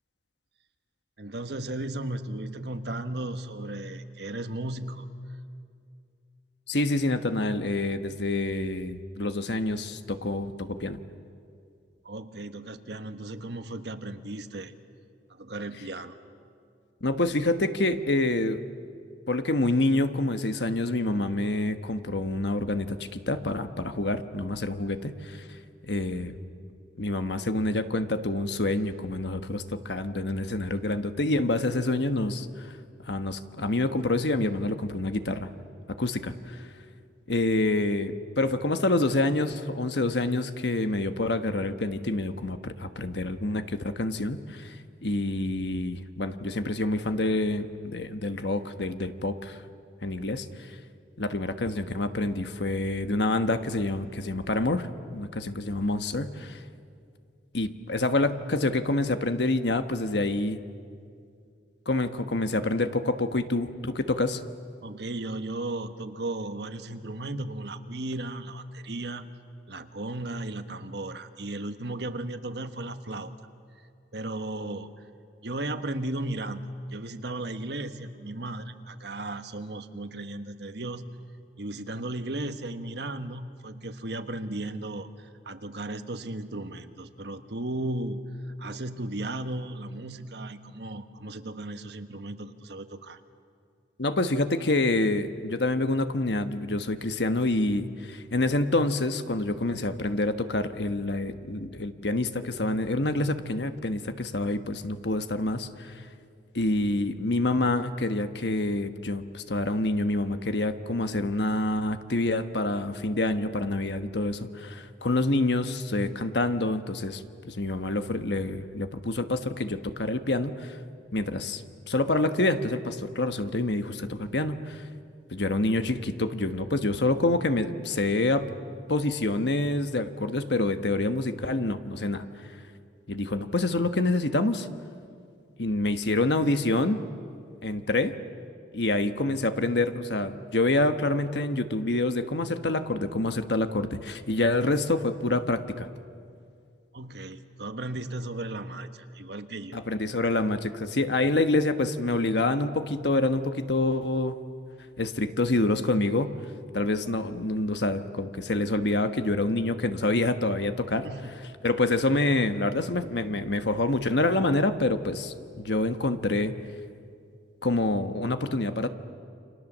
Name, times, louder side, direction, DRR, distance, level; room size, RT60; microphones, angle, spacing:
voice 1, 1.2-5.1 12.0-14.7 15.3-16.2 64.8-69.2 69.7-73.3 73.8-74.9 75.4-81.1 81.6-93.2 146.9-149.8 161.0-161.3, right 2 dB, 70° right, 8 dB, 1.4 m, -35 dB
voice 2, 6.7-11.0 17.0-18.6 19.3-25.4 25.8-26.4 27.0-32.7 33.1-35.5 35.9-36.6 37.3-44.8 45.0-49.6 50.0-50.8 51.2-56.6 57.5-60.6 61.9-64.4 94.0-106.0 106.5-120.8 121.1-121.6 121.9-124.8 125.3-128.5 128.9-132.2 133.1-134.7 135.6-137.0 137.6-138.2 138.7-145.9 149.7-154.4 155.0-156.3 156.7-161.1 161.6-166.5 167.6-168.9, left 2 dB, 75° left, 9 dB, 1.2 m, -27 dB
29.5 x 26.0 x 7.4 m, 2.3 s
head